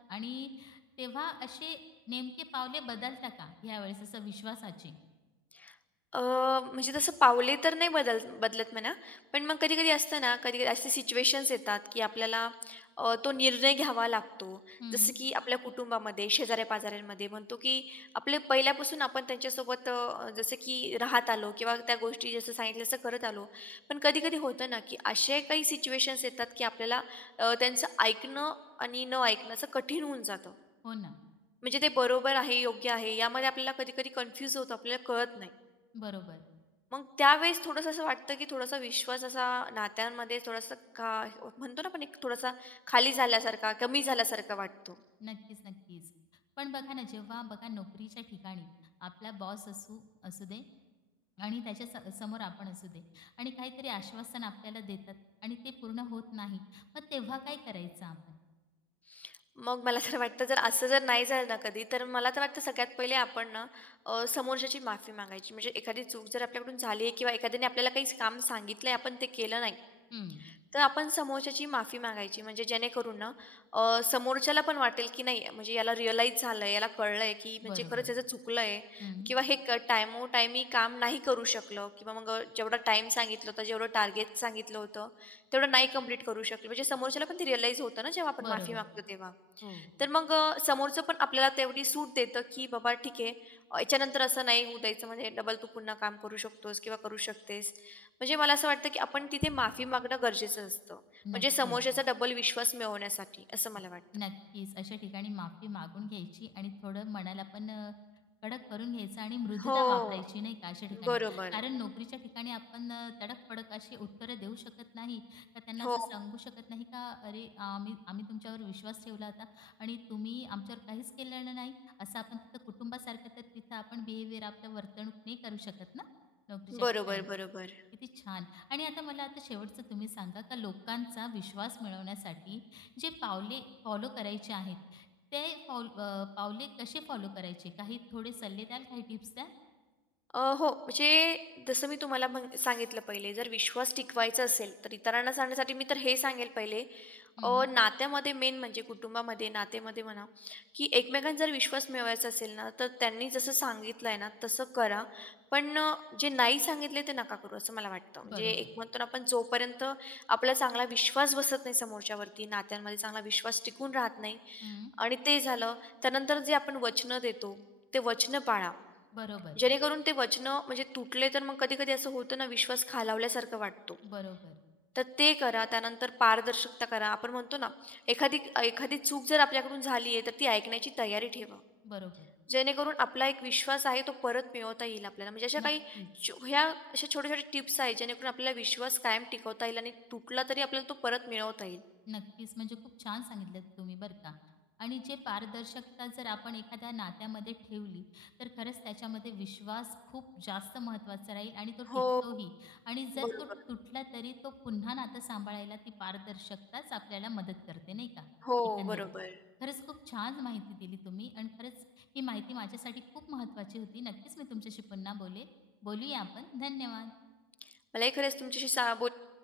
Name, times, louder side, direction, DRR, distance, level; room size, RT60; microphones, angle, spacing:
voice 1, 0.1-1.8 2.1-5.0 14.8-15.2 30.8-31.2 35.9-36.4 45.2-46.0 46.6-48.7 49.0-50.6 51.4-55.0 55.4-58.2 70.1-70.4 77.6-78.1 79.0-79.3 88.4-88.8 89.6-89.9 101.2-101.8 104.1-107.9 108.4-114.6 114.9-121.7 122.0-122.4 122.8-123.2 123.7-126.0 126.5-127.2 128.1-135.1 135.3-139.5 147.4-147.7 158.2-158.6 164.6-164.9 169.1-169.6 174.0-174.6 181.8-182.3 185.6-185.7 185.9-186.1 192.1-194.3 194.8-208.3 208.8-209.0 209.6-213.0 213.3-215.5 215.8-217.1, left 8 dB, 35° left, 10 dB, 1.9 m, -42 dB
voice 2, 6.1-30.5 31.6-35.5 36.9-44.9 59.1-69.7 70.7-101.0 101.3-103.2 103.5-104.0 109.6-110.2 110.9-111.5 115.8-116.1 126.7-127.8 140.3-167.6 167.9-168.7 169.6-174.0 174.9-181.6 182.5-191.8 201.9-202.2 203.2-203.4 208.4-209.4 217.9-219.1, left 3 dB, 10° left, 14 dB, 1.5 m, -32 dB
25.5 x 18.5 x 10.0 m, 1.3 s
hypercardioid pair, 90°, 13 cm